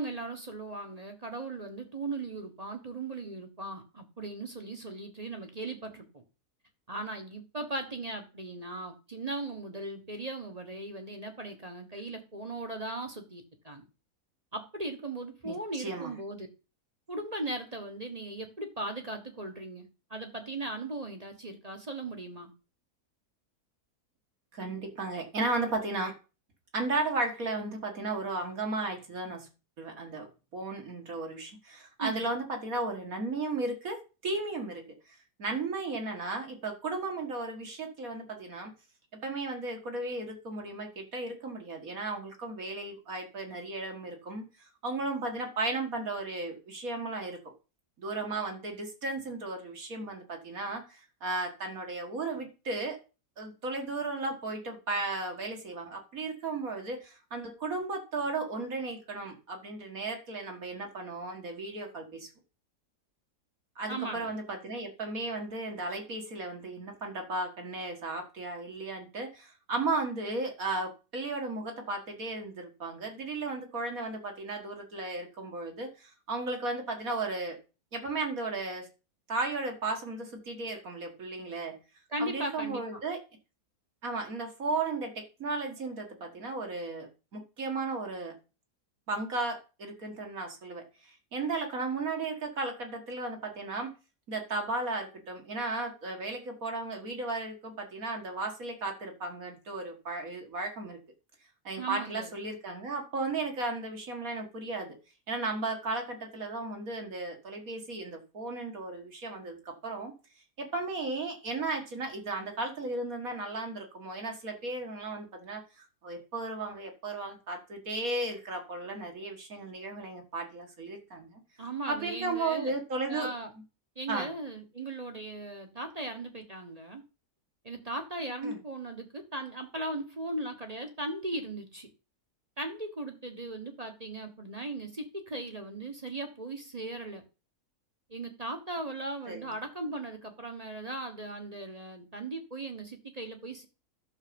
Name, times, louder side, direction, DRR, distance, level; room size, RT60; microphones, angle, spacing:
voice 1, 0.0-6.2 6.9-13.9 14.5-16.5 17.1-22.5 32.0-32.3 63.9-64.3 82.1-83.0 101.8-102.3 121.6-122.7 123.1-123.5 124.0-127.0 127.6-131.9 132.6-137.2 138.1-143.7, right 2 dB, 25° right, 5 dB, 1.3 m, -38 dB
voice 2, 15.4-16.1 24.5-26.1 26.7-29.5 29.8-38.7 39.2-44.4 44.8-47.4 48.0-53.0 53.4-62.3 63.8-77.6 77.9-78.9 79.3-81.8 82.2-83.2 84.0-88.4 89.1-93.9 94.3-101.0 101.6-104.9 105.3-110.1 110.6-121.4 121.9-123.3 124.1-124.3 128.4-128.6 139.3-139.5, right 3 dB, 65° right, 3 dB, 2.2 m, -35 dB
11.5 x 6.5 x 5.2 m, 0.33 s
omnidirectional pair, 1.6 m